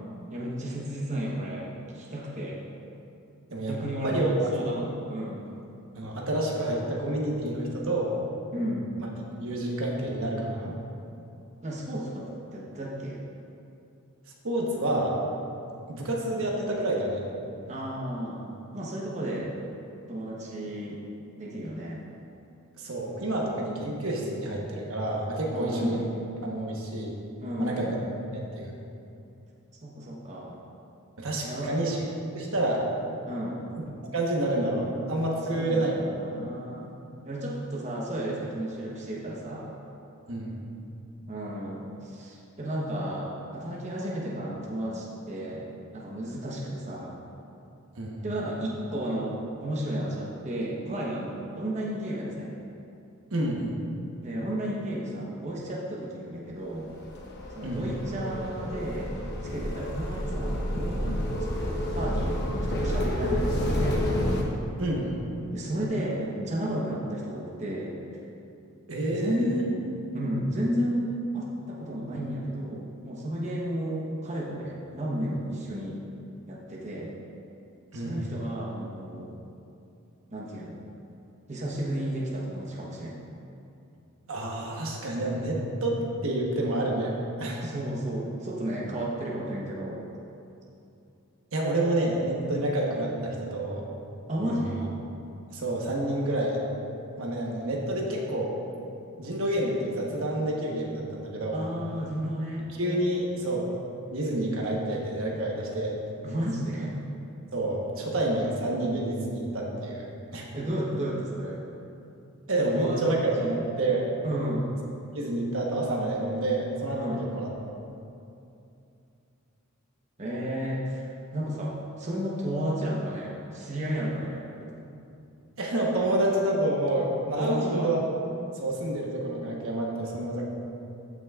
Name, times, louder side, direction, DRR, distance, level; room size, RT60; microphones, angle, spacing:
voice 1, 0.3-1.7 1.9-2.6 3.7-5.4 8.5-8.9 11.6-13.2 17.7-18.4 18.7-19.5 20.1-21.0 21.3-22.0 25.5-26.1 27.4-28.0 29.8-30.6 31.4-31.7 33.3-33.7 35.5-36.9 37.3-39.7 41.2-45.7 45.9-47.2 48.2-52.6 54.2-57.0 57.5-59.1 59.4-61.1 61.9-64.0 65.5-67.9 69.2-69.9 70.1-71.1 71.3-76.0 76.5-77.1 77.9-79.4 80.3-80.8 81.5-83.2 87.6-90.0 94.3-94.8 101.5-102.7 106.2-107.0 110.5-111.6 112.7-113.0 113.4-113.5 114.2-114.7 116.9-117.2 120.2-124.7 127.4-127.9, right 1 dB, 35° right, -5 dB, 1.0 m, -32 dB
voice 2, 6.0-8.2 9.0-9.1 9.4-10.8 14.4-15.1 15.9-17.2 17.6-17.7 22.8-26.0 26.4-27.1 27.6-28.0 28.3-28.7 31.2-32.0 32.3-32.8 33.8-33.9 34.1-36.0 40.3-40.6 48.0-48.2 53.3-53.7 57.6-57.8 64.8-65.2 68.9-69.6 77.9-78.2 84.3-87.7 91.5-93.8 94.5-94.7 95.5-96.6 97.2-98.5 99.2-101.6 102.8-103.7 104.1-106.0 107.5-110.1 110.3-110.5 112.5-114.1 115.1-117.5 125.6-128.0 128.6-130.4, right 1 dB, 65° right, -2 dB, 1.2 m, -28 dB
sound 1, 56.9-64.4, equal, 50° left, 1.0 m, -29 dB
14.5 x 6.1 x 2.4 m, 2.7 s
head